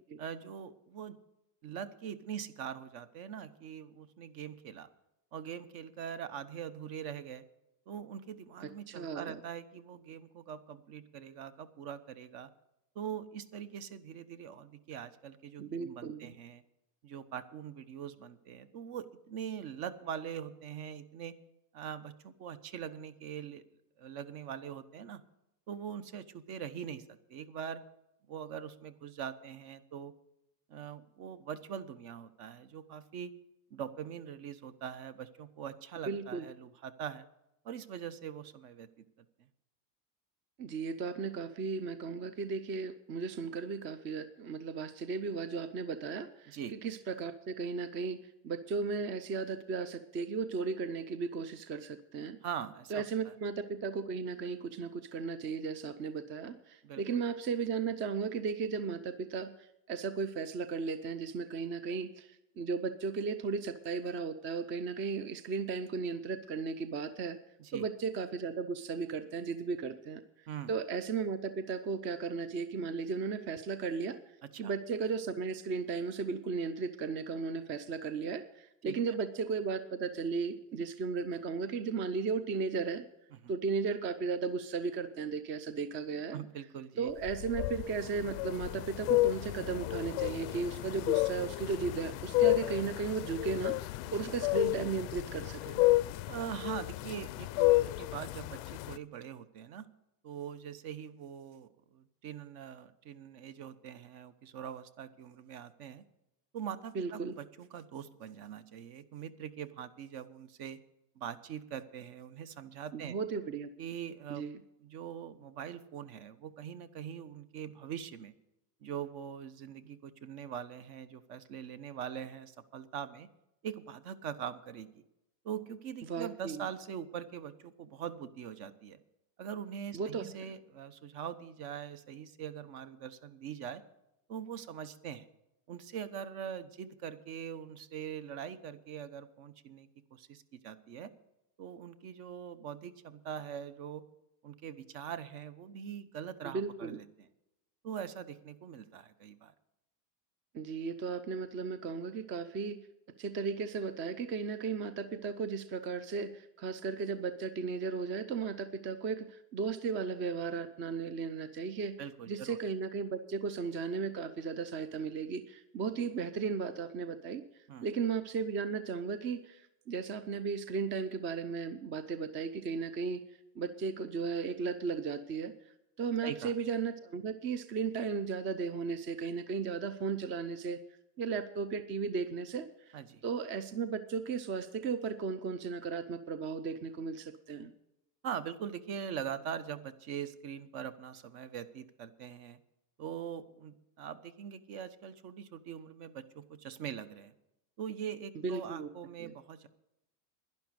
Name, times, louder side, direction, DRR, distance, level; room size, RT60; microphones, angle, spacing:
voice 1, 0.2-1.2 1.6-4.9 5.3-7.4 7.9-12.5 12.9-16.6 17.0-21.4 21.7-23.6 24.0-25.2 25.7-27.8 28.3-30.1 30.7-33.3 33.7-37.3 37.6-38.9 39.4-39.5 46.5-46.7 52.4-53.3 56.8-57.0 67.6-67.9 70.5-70.7 74.5-74.7 78.8-78.9 83.4-83.5 86.3-87.1 94.0-94.3 96.3-99.9 100.2-106.0 106.5-110.8 111.2-113.1 113.8-114.4 114.8-118.3 118.8-123.3 123.6-125.0 125.4-129.0 129.4-133.8 134.3-135.2 135.7-141.1 141.6-144.0 144.4-147.3 147.8-149.5 162.0-162.6 167.7-167.9 176.2-176.5 182.9-183.2 188.2-192.6 193.0-197.3 197.8-199.7, right 8 dB, 50° right, 13 dB, 1.2 m, -42 dB
voice 2, 8.6-9.4 15.6-16.3 36.1-36.4 40.6-52.4 52.9-67.4 67.7-74.2 74.6-83.0 83.5-86.4 87.0-93.8 94.1-95.8 106.9-107.3 112.9-113.7 114.3-114.6 126.0-126.7 129.9-130.3 146.4-147.0 150.5-152.8 153.2-161.9 162.3-167.4 167.8-173.2 173.6-175.5 176.0-180.8 181.2-187.7 198.4-198.9 199.2-199.3, right 5 dB, 25° right, 11 dB, 0.6 m, -35 dB
sound 1, 87.2-99.0, left 20 dB, 55° left, 0.5 m, -31 dB
11.5 x 10.5 x 6.5 m, 0.86 s
supercardioid pair, 140°, 49 cm